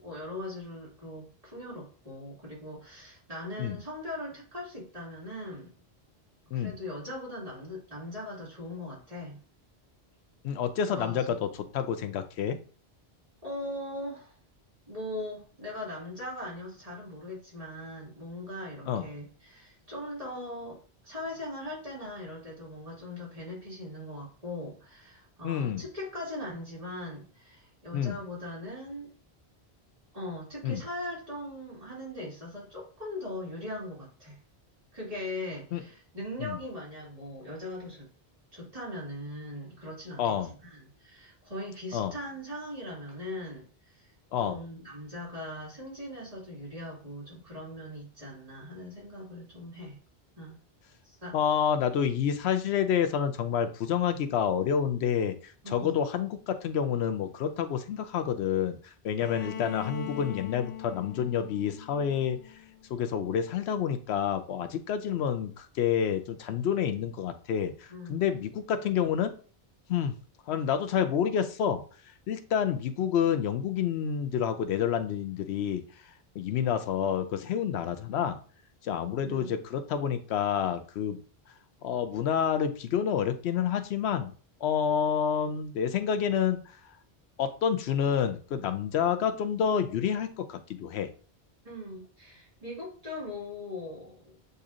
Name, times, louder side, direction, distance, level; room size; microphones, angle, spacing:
voice 1, 0.0-5.7 6.5-9.4 10.8-11.4 13.4-14.4 14.9-29.1 30.1-34.4 34.9-38.1 38.5-50.0 50.4-50.6 51.0-51.4 55.6-56.0 59.4-59.7 67.9-68.4 79.2-79.5 91.6-94.4, left 1 dB, 35° right, 2.1 m, -40 dB
voice 2, 10.4-12.6 18.9-19.0 25.4-25.8 27.9-28.2 30.6-30.8 35.7-35.8 36.4-36.6 40.2-40.5 41.9-42.1 44.3-44.6 51.3-62.4 62.9-69.3 69.9-70.1 70.5-71.8 72.3-75.8 76.4-78.4 78.8-81.2 81.8-84.3 84.6-86.6 87.4-91.1, left 8 dB, 90° left, 0.9 m, -28 dB
Bowed string instrument, 59.2-63.1, left 11 dB, 50° left, 0.4 m, -41 dB
7.8 x 2.7 x 2.5 m
omnidirectional pair, 1.1 m